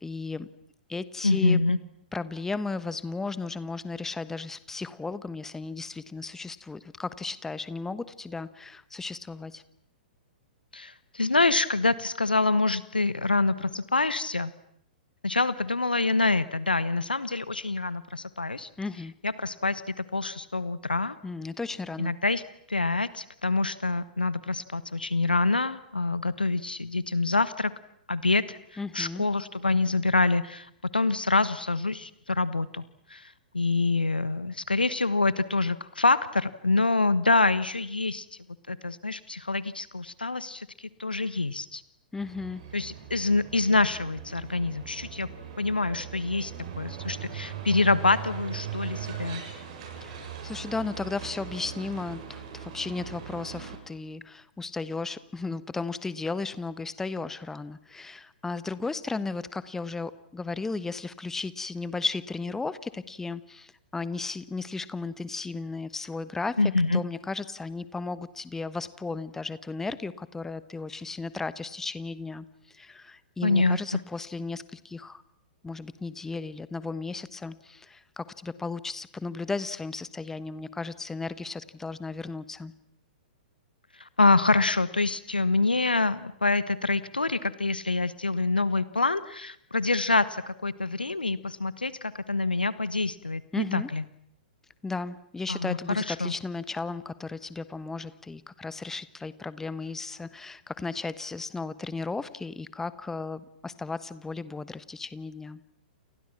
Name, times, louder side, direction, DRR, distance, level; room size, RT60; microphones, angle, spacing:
voice 1, 0.0-0.5 0.9-1.6 2.1-9.6 18.8-19.1 21.2-22.1 28.8-29.3 42.1-42.6 50.0-66.6 66.9-72.4 72.7-75.2 75.6-82.7 93.5-93.9 94.8-105.6, left 3 dB, 10° left, 15 dB, 1.2 m, -35 dB
voice 2, 1.2-1.8 10.7-14.5 15.2-18.7 19.2-21.2 22.0-22.4 22.7-27.7 28.1-28.6 28.9-30.7 30.9-32.8 33.1-38.2 38.7-41.8 42.7-45.3 45.6-49.4 66.6-67.0 73.4-74.0 84.0-94.0 95.5-96.3, left 3 dB, 80° left, 16 dB, 1.3 m, -26 dB
sound 1, 42.2-53.8, right 9 dB, 45° right, 7.6 m, -40 dB
29.5 x 29.0 x 6.1 m, 0.69 s
figure-of-eight pair, 110°, 5 cm